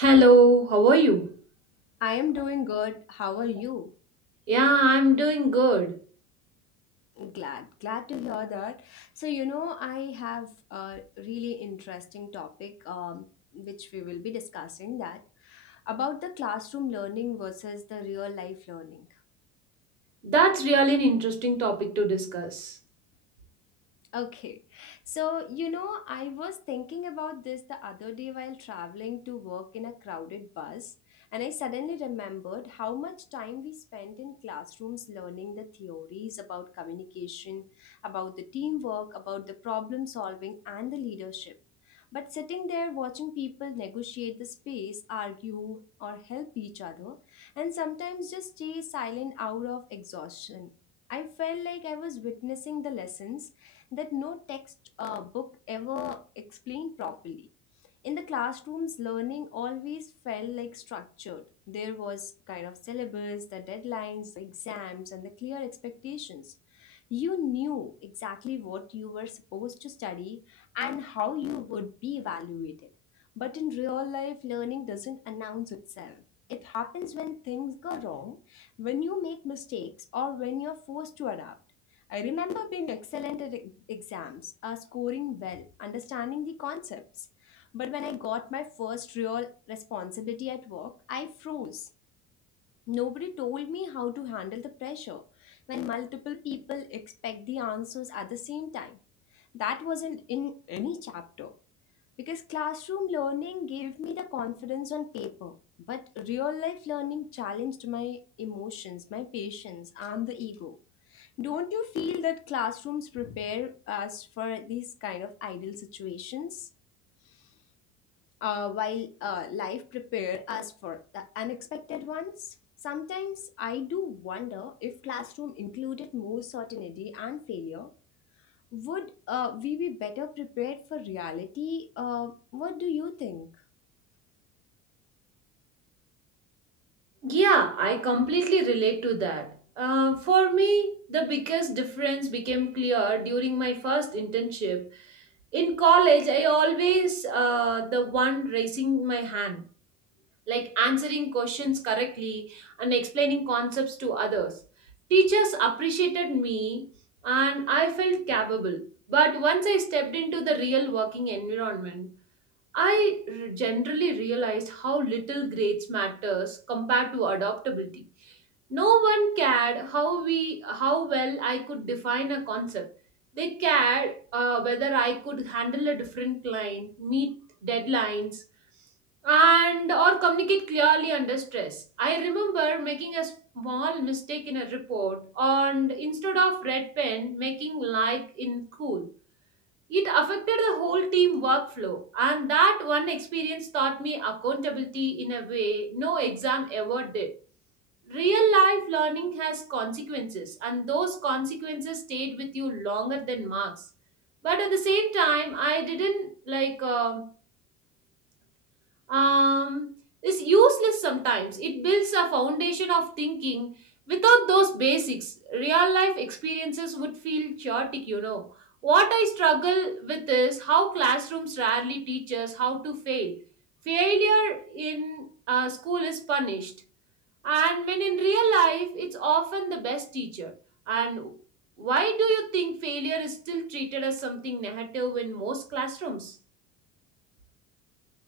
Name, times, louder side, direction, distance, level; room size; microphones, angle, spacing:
voice 1, 0.0-1.4 4.5-6.0 20.2-22.8 137.2-145.2 145.5-149.6 150.5-154.6 155.1-156.9 157.2-162.1 162.7-168.1 168.7-172.9 173.3-177.3 177.6-178.4 179.2-189.1 189.9-197.3 198.1-203.8 204.4-207.3 209.1-209.9 210.2-213.7 214.1-218.4 218.8-223.4 223.9-226.7 227.4-230.5 230.9-231.4 231.8-236.4, right 3 dB, 80° right, 0.8 m, -25 dB
voice 2, 2.0-3.9 7.2-13.3 13.5-19.1 24.1-41.5 41.9-50.7 51.1-54.6 55.0-57.5 58.0-72.8 73.4-76.2 76.5-81.6 82.1-91.9 92.9-99.0 99.5-101.5 102.2-105.5 105.9-110.8 111.1-116.7 118.4-122.5 122.8-127.9 128.7-133.5, left 9 dB, 35° left, 0.5 m, -35 dB
2.9 x 2.6 x 3.7 m
figure-of-eight pair, 60°, 37 cm